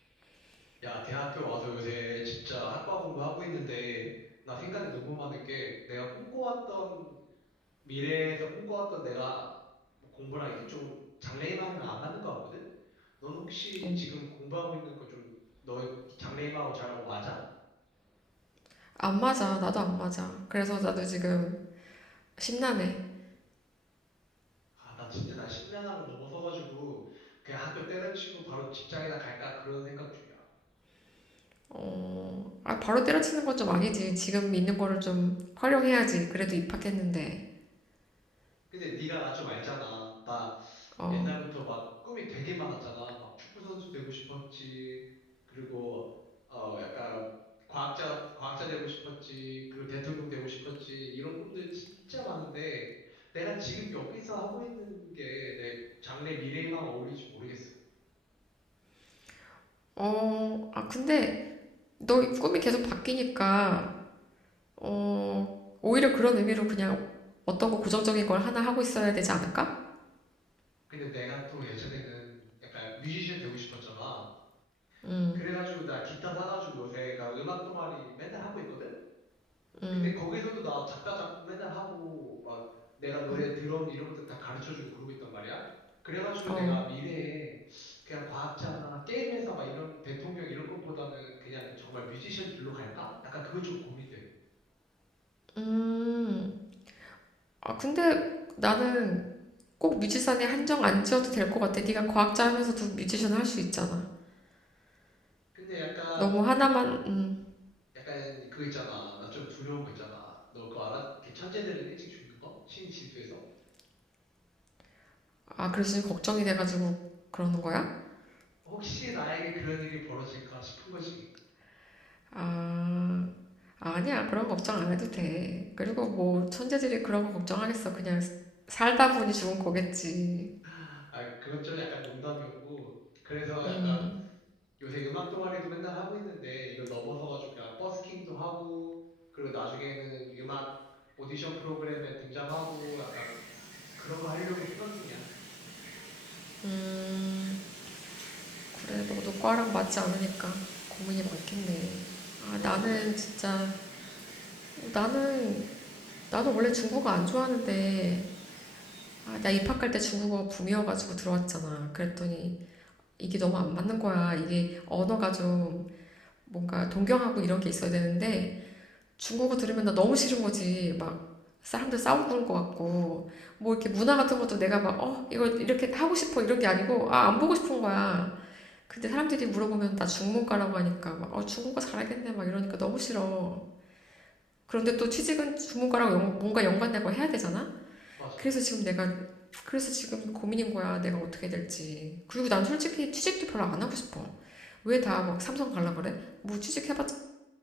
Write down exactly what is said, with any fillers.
야, 대학교 와서 요새 진짜 학과 공부하고 있는데, 나 생각이 너무 많은 게, 내가 꿈꿔왔던, 미래에서 꿈꿔왔던 내가 공부랑 이게 좀 장래희망이랑 안 맞는 거 같거든? 넌 혹시 지금 공부하고 있는 거 좀, 너 장래희망하고 잘 맞아? 안 맞아. 나도 안 맞아. 그래서 나도 지금 심란해. 아, 나 진짜 나 심란함을 넘어서가지고, 그냥 학교 때려치고 바로 직장이나 갈까? 그런 생각 중이야. 어, 아, 바로 때려치는 건 좀 아니지. 지금 있는 거를 좀 활용해야지. 그래도 입학했는데. 근데 네가 나 좀 알잖아. 나 어, 옛날부터 막 꿈이 되게 많았잖아. 막 축구 선수 되고 싶었지. 그리고 어 약간 과학자 과학자 되고 싶었지. 그리고 대통령 되고 싶었지. 이런 꿈들 진짜 많은데 내가 지금 여기서 하고 있는 게 내 장래 미래에만 어울릴지 모르겠어. 어, 아, 근데 너 꿈이 계속 바뀌니까, 어, 오히려 그런 의미로 그냥 어떤 거 고정적인 걸 하나 하고 있어야 되지 않을까? 근데 내가 또 예전에는 약간 뮤지션 되고 싶었잖아. 음, 그래가지고 나 기타 사가지고 요새 가 음악 동아리 맨날 하고 있거든. 근데 음, 거기서도 나 작사 작곡 맨날 하고 막 내가 노래 드럼 이런 것들 다 가르쳐주고 그러고 있단 말이야. 그래가지고 내가 어, 미래에 그냥 과학자나 게임 회사 막 이런 대통령 이런 것보다는 그냥 정말 뮤지션 길로 갈까? 약간 그거 좀 고민돼. 음. 아, 근데 나는 꼭 뮤지션에 한정 안 지어도 될 것 같아. 네가 과학자 하면서도 뮤지션 할 수 있잖아. 근데 너무 약간 하나만, 음, 약간 그거 있잖아. 나 좀 두려운 거 있잖아. 너 그거 알아? 이렇게 천재들은 일찍 죽는 거? 신진수에서? 아, 그래서 지금 걱정이 돼가지고 그러는 거야? 혹시 나에게 그런 일이 벌어질까 싶은 거지. 아, 아니야. 그런 걱정 안 해도 돼. 그리고 뭐, 천재들이 그런 거 걱정하겠어. 그냥 살다 보니 죽은 거겠지. 아, 그건 좀 약간 농담이었고. 그래서 약간 음, 요새 음악 동아리도 맨날 하고 있는데 이걸 넘어서가지고 그냥 버스킹도 하고 그리고 나중에는 음악 오디션 프로그램에 등장하고 약간 그런 거 하려고 생각 중이야. 음, 그래. 너도 과랑 맞지 않으니까 고민이 많겠네. 아, 나는 진짜, 나는, 나는 원래 중국어 안 좋아하는데, 아, 나 입학할 때 중국어 붐이어가지고 들어왔잖아. 그랬더니 이게 너무 안 맞는 거야. 이게 언어가 좀 뭔가 동경하고 이런 게 있어야 되는데 중국어 들으면 나 너무 싫은 거지. 막 사람들 싸우고 그런 것 같고 뭐 이렇게 문화 같은 것도 내가 막 어 이거 이렇게 하고 싶어 이런 게 아니고 아 안 보고 싶은 거야. 근데 사람들이 물어보면 나 중문과라고 하니까 막 어 중국어 잘하겠네 막 이러니까 너무 싫어. 그런데 또 취직은 중문과랑 연- 뭔가 연관되고 해야 되잖아. 맞아. 그래서 지금 내가 그래서 지금 고민인 거야. 내가 어떻게 될지. 그리고 난 솔직히 취직도 별로 안 하고 싶어. 왜 다 막 삼성 갈라 그래? 뭐 취직해봤자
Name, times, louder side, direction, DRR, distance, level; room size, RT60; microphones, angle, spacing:
voice 1, 0.8-4.1 4.4-7.2 7.8-9.5 10.1-12.6 13.0-15.3 15.6-15.9 16.2-17.4 24.8-30.4 38.7-45.0 45.5-46.0 46.5-47.3 47.7-55.7 56.0-57.7 70.9-72.4 72.7-74.3 74.9-75.1 75.3-78.9 79.9-82.6 83.0-84.1 84.4-85.6 86.0-94.2 105.5-106.3 108.0-111.0 111.3-113.4 118.6-121.3 130.6-132.9 133.2-134.0 134.8-138.9 139.3-140.7 141.2-143.3 144.0-145.2 152.6-153.0 188.2-188.5, left 1 dB, 75° left, -4 dB, 1.2 m, -39 dB
voice 2, 19.0-21.6 21.8-22.1 22.4-23.0 31.7-37.4 41.0-41.3 59.4-59.6 60.0-61.3 62.0-63.9 64.8-65.5 65.8-67.0 67.5-69.7 75.0-75.4 79.8-80.2 83.3-83.4 86.5-86.8 95.6-96.6 97.0-97.2 97.6-98.2 98.6-99.2 99.8-104.1 106.2-107.4 115.6-116.9 117.3-117.9 122.3-123.4 123.8-128.3 128.7-130.5 133.6-134.2 146.6-147.6 147.9-148.4 148.7-150.6 150.9-152.0 152.4-153.7 154.0-154.1 154.8-155.6 156.3-158.3 159.3-162.5 163.2-165.8 166.2-168.9 169.2-171.1 171.6-183.6 184.7-187.7 188.0-189.2 189.5-196.1 196.4-197.1, left 1 dB, ahead, 2 dB, 0.3 m, -29 dB
Wind, 142.5-159.7, right 1 dB, 40° right, 1.3 m, -46 dB
4.0 x 3.3 x 2.9 m, 0.93 s
head